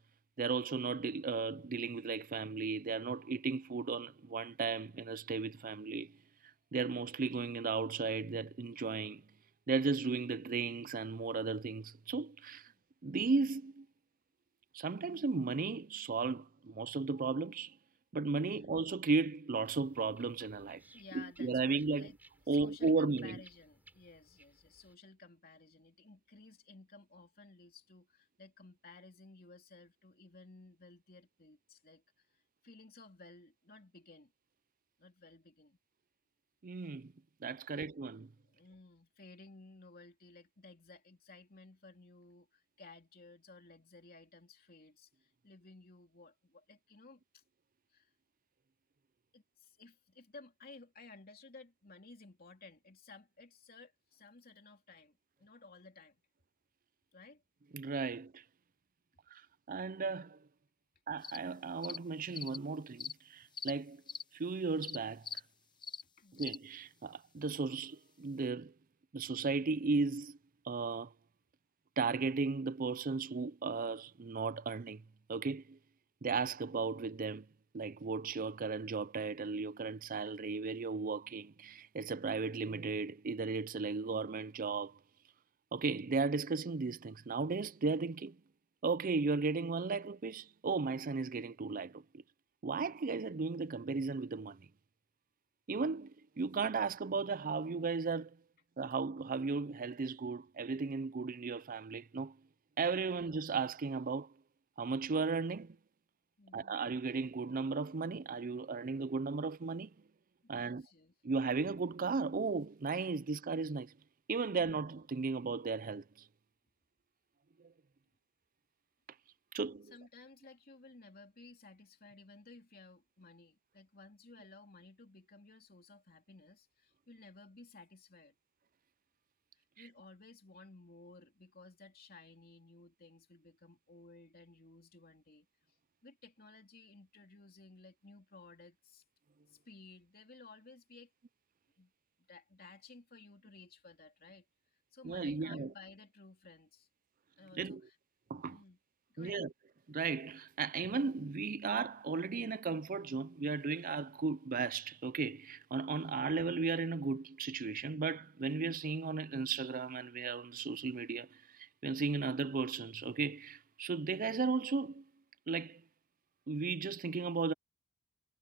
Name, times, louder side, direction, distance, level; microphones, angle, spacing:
voice 1, 0.4-6.2 6.7-9.2 9.7-12.7 13.0-13.9 14.7-17.8 18.1-20.8 21.1-22.1 22.5-23.3 36.6-37.1 37.4-38.3 57.7-58.4 59.3-59.4 59.7-60.4 61.1-64.0 64.3-65.3 66.3-68.7 69.1-70.4 70.6-71.1 72.0-75.0 75.3-75.8 76.2-77.5 77.7-85.0 85.7-88.4 88.8-92.2 92.6-94.7 95.7-98.4 98.8-102.4 102.8-104.3 104.8-105.8 106.5-109.9 110.5-110.9 111.2-113.9 114.3-116.0 119.5-119.9 145.0-145.7 147.6-147.8 148.3-148.6 149.2-149.5 149.9-165.0 165.5-165.8 166.5-167.5, right 4 dB, 40° right, 0.5 m, -35 dB
sound 1, 19.6-24.9, right 1 dB, 10° right, 6.3 m, -63 dB
voice 2, 20.9-22.1 22.5-34.3 35.0-35.8 37.7-38.0 38.5-47.4 47.9-48.1 49.3-56.2 57.1-57.4 66.2-66.5 103.1-103.3 106.4-106.9 110.4-111.1 119.9-128.3 129.5-135.8 136.0-139.0 139.5-141.1 141.8-141.9 142.3-146.9 147.4-148.0 148.5-148.8 149.1-149.4, left 3 dB, 45° left, 2.9 m, -56 dB
sound 2, 61.2-61.4 61.8-62.0 62.3-62.6 63.0-63.1 63.6-63.7 64.1-64.2 64.8-65.0 65.2-65.4 65.8-66.0 66.4-66.6, left 6 dB, 20° left, 0.7 m, -41 dB
head